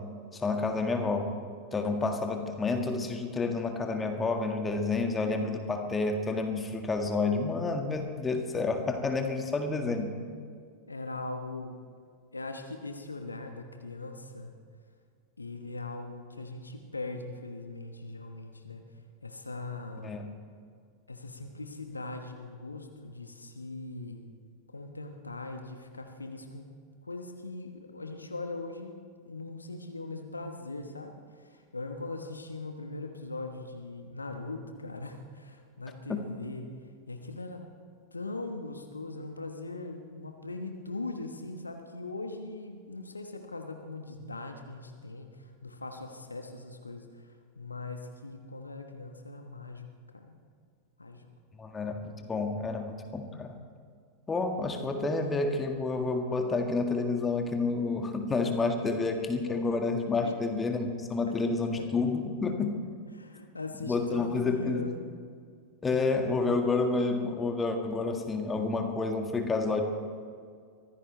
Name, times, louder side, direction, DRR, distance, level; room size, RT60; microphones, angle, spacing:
voice 1, 0.3-1.3 1.7-10.1 20.0-20.3 51.6-52.0 52.2-53.6 54.3-62.8 63.9-64.9 65.8-69.8, left 3 dB, 15° left, 4 dB, 1.8 m, -29 dB
voice 2, 10.9-11.8 12.3-14.5 15.4-18.8 19.2-20.2 21.1-24.2 24.7-26.7 27.0-36.7 37.1-37.7 38.1-47.0 47.5-50.3 51.0-51.3 60.2-60.4 61.3-61.4 61.7-61.9 63.1-65.0 65.9-66.4, left 2 dB, 80° left, 5 dB, 1.2 m, -40 dB
23.5 x 16.0 x 3.3 m, 2.2 s
figure-of-eight pair, 90°, 0 cm